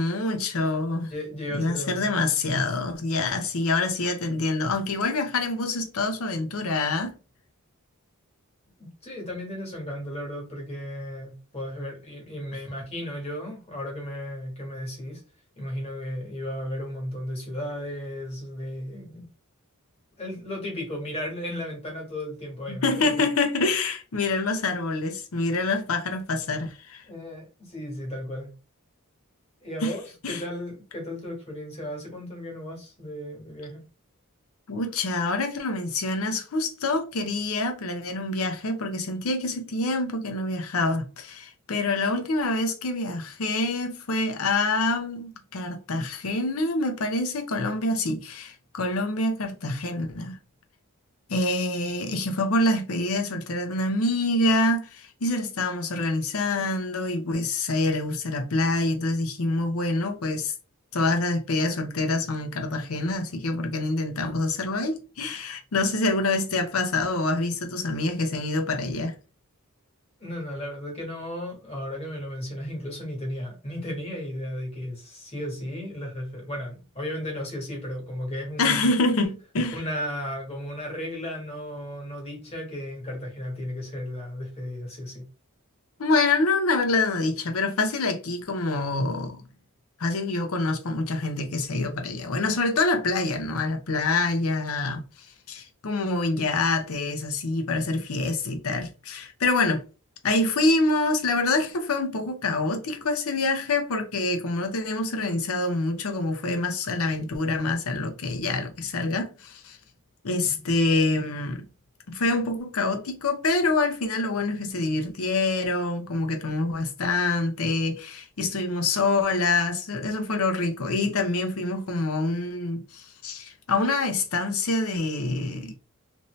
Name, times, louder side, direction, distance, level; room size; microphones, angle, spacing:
voice 1, 0.0-1.1 1.5-7.2 22.7-27.0 29.8-29.9 30.2-30.4 34.7-50.4 51.3-60.5 60.9-69.1 78.6-79.8 86.0-89.4 90.0-95.0 95.5-99.8 100.2-109.8 110.2-111.7 112.1-125.8, left 2 dB, 65° left, 0.6 m, -26 dB
voice 2, 1.1-2.1 8.8-15.2 15.6-19.3 20.2-23.3 27.1-28.5 29.6-33.8 70.2-78.9 79.7-85.2 110.5-110.6, left 1 dB, 30° left, 1.4 m, -35 dB
2.7 x 2.6 x 3.1 m
head